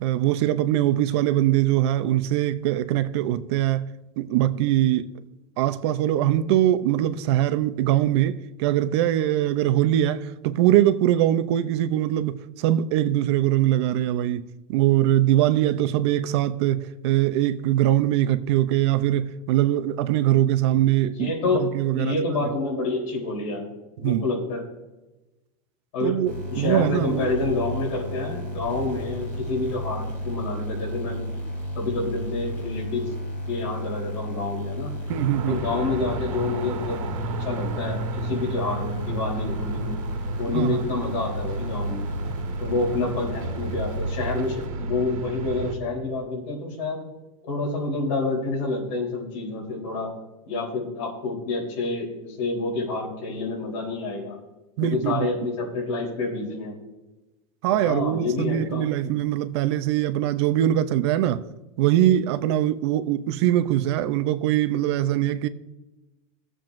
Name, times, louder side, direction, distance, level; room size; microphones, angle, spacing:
voice 1, 0.0-3.8 4.2-5.1 5.6-22.2 24.0-24.3 26.0-27.3 35.1-35.6 40.5-40.8 54.8-55.3 57.6-61.5 61.8-65.5, right 13 dB, 50° right, 0.6 m, -22 dB
voice 2, 21.0-21.6 21.9-23.7 24.0-24.6 25.9-26.2 26.5-31.2 31.7-33.1 33.5-34.9 35.5-37.0 37.4-39.9 40.4-42.0 42.6-47.1 47.5-50.1 50.5-54.4 54.8-56.7 57.7-59.2, left 3 dB, 70° left, 3.7 m, -28 dB
sound 1, 26.3-45.0, equal, 10° left, 4.1 m, -33 dB
sound 2, 35.1-45.8, right 3 dB, 80° right, 1.6 m, -33 dB
20.0 x 7.6 x 2.6 m
supercardioid pair, 170°, 18 cm